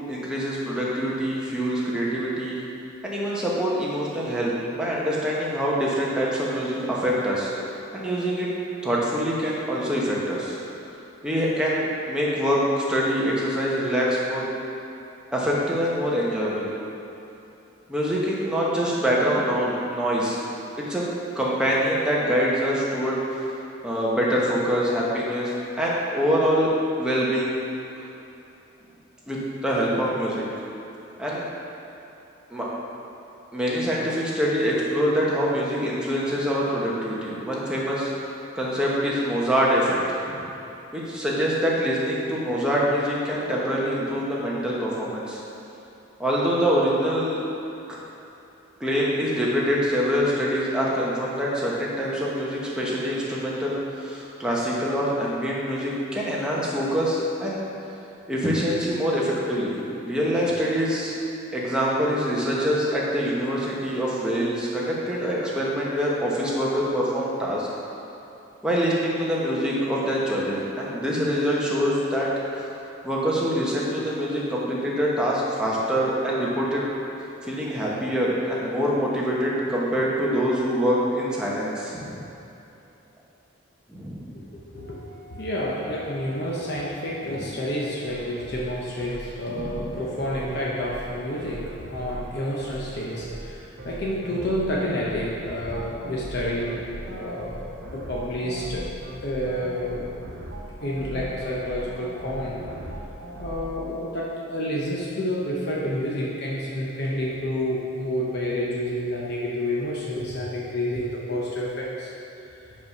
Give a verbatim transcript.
increases productivity, fuels creativity, and even support emotional health by understanding how different types of music affect us. And using it thoughtfully can also affect us. We can make work, study, exercise, relax more effective and more enjoyable. Music is not just background no- noise, it's a companion that guides us toward uh, better focus, happiness, and overall well being with the help of music. And ma- many scientific studies explore that how music influences our productivity. One famous concept is Mozart effect, which suggests that listening to Mozart music can temporarily improve the mental performance. Although the original claim is debated, several studies are confirmed that certain types of music, especially instrumental, classical, or ambient music, can enhance focus and efficiency more effectively. Real life studies example is researchers at the University of Wales conducted an experiment where office workers performed tasks while listening to the music of their choices. And this result shows that workers who listened to the music completed the task faster and reported feeling happier and more motivated compared to those who worked in silence. Yeah, like numerous scientific uh, studies like which demonstrates a profound impact of uh, music on emotional states. Like in two thousand thirteen, I think uh, this study uh, published uh, in like psychological common uh, that uh, listens to the preferred music can significantly improve mood by reducing the negative emotions and increasing the positive effects.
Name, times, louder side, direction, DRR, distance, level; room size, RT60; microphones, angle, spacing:
voice 1, 0.1-2.6 3.0-7.5 7.9-8.5 8.8-10.6 11.2-14.4 15.3-16.7 17.9-20.4 20.8-21.1 21.3-23.5 23.8-26.7 27.0-27.6 29.3-30.4 31.2-31.5 32.5-32.7 33.5-38.1 38.5-40.4 40.9-45.4 46.2-47.4 48.8-57.6 58.3-61.1 61.5-67.7 68.6-72.7 73.0-76.9 77.4-82.2 83.9-84.3 89.5-89.9, equal, 5° right, -6 dB, 1.0 m, -25 dB
voice 2, 84.5-97.7 97.9-100.1 100.8-102.7 103.4-112.1, left 1 dB, 55° left, -5 dB, 0.8 m, -29 dB
sound 1, 88.0-103.9, right 1 dB, 55° right, 0.6 m, -38 dB
5.5 x 5.2 x 5.4 m, 2.9 s
head